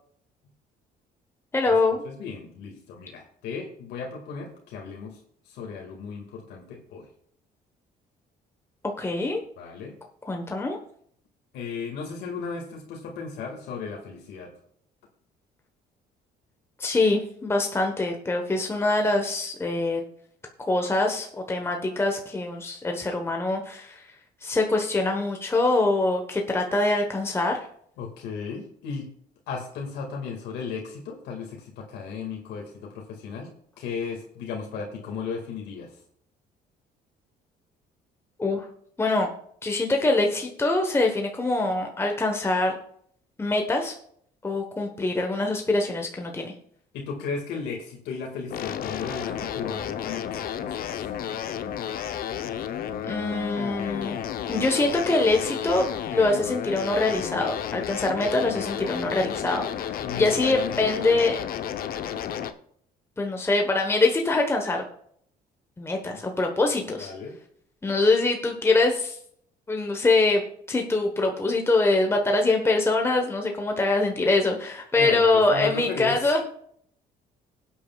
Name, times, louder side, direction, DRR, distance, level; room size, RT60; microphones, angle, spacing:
voice 1, 1.5-2.0 9.0-9.4 10.3-10.8 16.8-20.0 20.6-24.1 24.4-27.7 38.4-38.7 39.0-39.3 39.6-42.8 43.4-43.9 44.4-46.5 53.1-54.2 54.5-61.4 63.2-64.8 65.8-67.1 67.8-69.2 69.7-76.4, left 2 dB, 15° left, 2 dB, 1.1 m, -24 dB
voice 2, 2.0-5.2 5.4-7.1 9.6-9.9 11.5-14.5 28.0-29.1 29.5-33.5 33.8-36.0 46.9-51.1 60.0-60.9 67.0-67.4 75.0-76.4, left 5 dB, 85° left, 1 dB, 2.0 m, -35 dB
sound 1, 48.5-62.5, left 9 dB, 60° left, 0.8 m, -32 dB
19.0 x 8.4 x 2.3 m, 0.65 s
cardioid pair, 110°, 17 cm